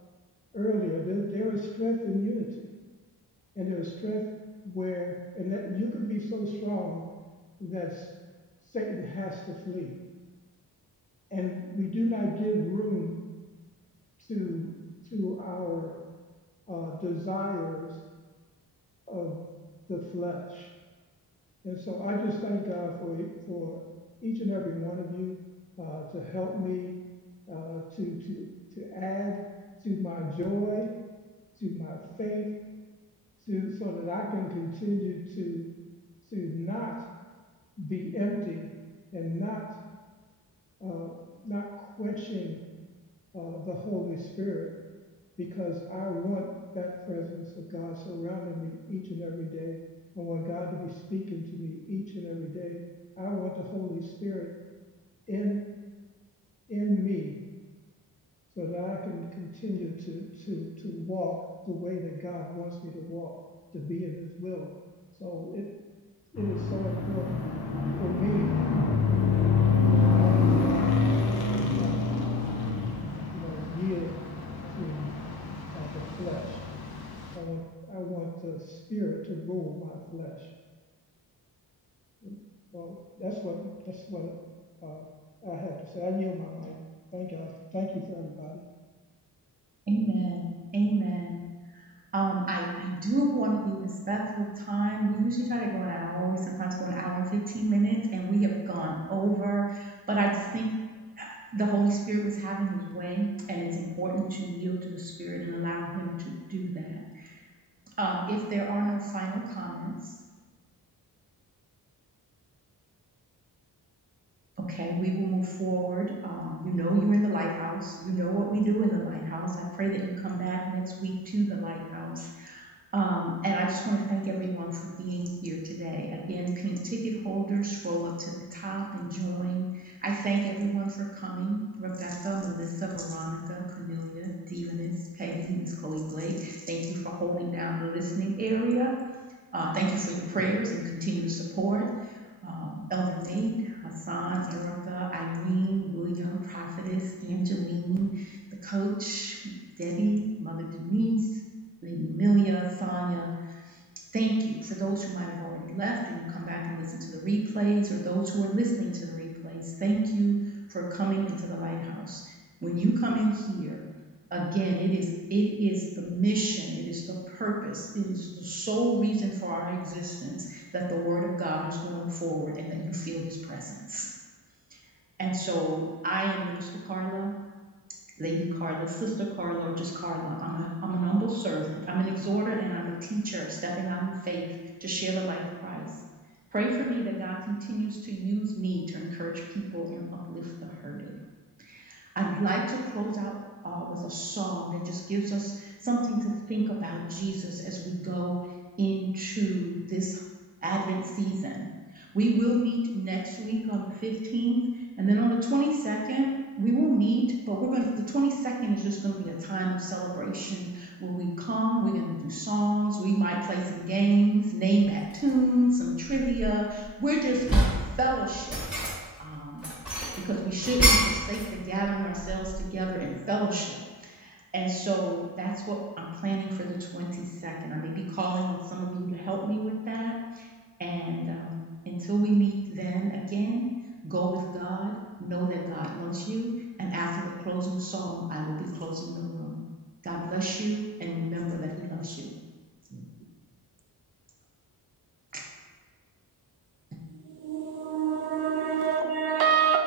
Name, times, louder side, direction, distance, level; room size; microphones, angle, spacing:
voice 1, 0.5-2.7 3.6-7.1 7.6-8.1 8.7-10.0 11.3-13.2 14.3-14.8 15.0-16.0 16.7-18.0 19.1-19.5 19.9-20.7 21.6-23.8 24.2-25.5 25.8-27.0 27.5-28.5 28.8-29.5 29.8-31.1 31.6-32.6 33.5-35.7 36.3-37.2 37.8-38.7 39.1-39.8 40.8-42.6 43.3-44.7 45.4-49.8 50.1-52.9 53.2-54.5 55.3-55.7 56.7-57.4 58.6-63.4 63.7-64.7 65.2-65.7 66.3-67.5 68.0-68.6 69.9-71.1 71.8-72.1 73.3-74.2 74.8-75.1 75.7-76.7 77.3-80.5 82.2-82.4 82.7-84.4 84.8-85.1 85.4-86.8 87.1-88.6, left 1 dB, 20° left, 0.4 m, -33 dB
sound 1, 66.4-77.3, left 4 dB, 70° left, 0.6 m, -27 dB
voice 2, 89.9-91.4 92.1-100.7 101.2-107.4 108.0-110.1 114.6-138.9 139.5-149.5 149.8-151.3 151.8-153.8 154.1-162.3 162.6-163.8 164.3-174.1 175.2-177.3 178.2-184.5 184.8-185.9 186.5-191.2 191.6-193.4 193.6-198.4 198.8-200.2 200.6-201.7 201.9-206.3 206.6-218.6 219.2-219.6 220.2-230.5 230.8-233.7 234.0-236.5 236.8-239.6 240.0-242.3 242.9-243.0 245.3-245.4 246.9-247.0, right 2 dB, 20° right, 0.6 m, -29 dB
sound 2, 215.1-215.3 215.9-216.9 217.2-217.9 218.3-219.2 219.6-221.5 221.8-222.8, right 1 dB, 5° right, 1.0 m, -27 dB
voice 3, 247.1-249.8, right 8 dB, 70° right, 0.5 m, -26 dB
3.4 x 2.7 x 4.6 m
wide cardioid pair, 130°, 39 cm